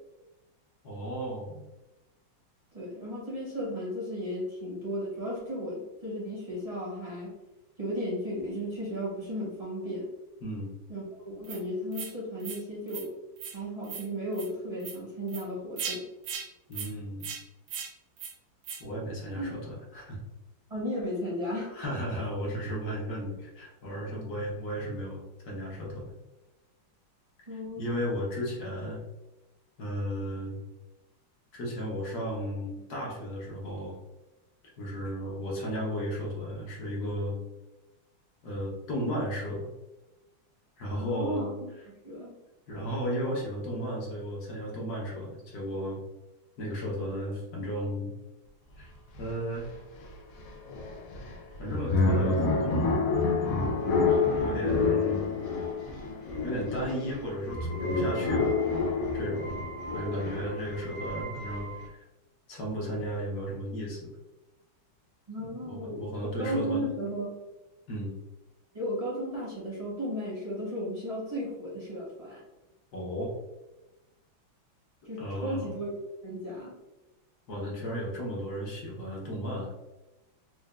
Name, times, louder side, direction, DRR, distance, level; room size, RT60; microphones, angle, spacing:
voice 1, 0.8-1.6 10.4-10.7 16.7-17.3 18.8-20.2 21.7-26.1 27.8-29.0 29.8-30.6 31.5-34.0 34.8-37.4 38.4-39.7 40.8-41.4 42.7-46.0 46.6-48.1 48.8-48.9 49.2-49.7 51.6-53.0 54.4-55.3 56.4-58.6 59.1-59.6 59.9-62.0 62.5-64.1 65.4-66.9 67.9-68.1 72.9-73.3 75.2-75.7 77.5-79.7, equal, 55° left, -4 dB, 1.4 m, -34 dB
voice 2, 2.7-7.3 7.8-10.1 10.9-13.1 13.5-16.0 19.4-19.5 20.7-21.7 27.5-27.8 41.0-41.5 42.0-42.3 65.3-67.3 68.7-72.4 75.0-75.9 76.2-76.8, equal, 25° right, -7 dB, 0.9 m, -35 dB
sound 1, 11.4-11.6 11.9-12.1 12.4-12.6 12.9-13.1 13.4-13.6 13.8-14.1 14.3-14.5 14.8-15.0 15.3-15.4 15.8-16.0 16.2-16.5 16.7-16.9 17.2-17.4 17.7-17.9 18.2-18.3 18.6-18.8, right 7 dB, 90° right, 1.5 m, -37 dB
sound 2, 48.8-48.9 49.1-61.9, left 3 dB, 90° left, 0.7 m, -29 dB
4.4 x 2.5 x 2.5 m, 1.0 s
omnidirectional pair, 2.3 m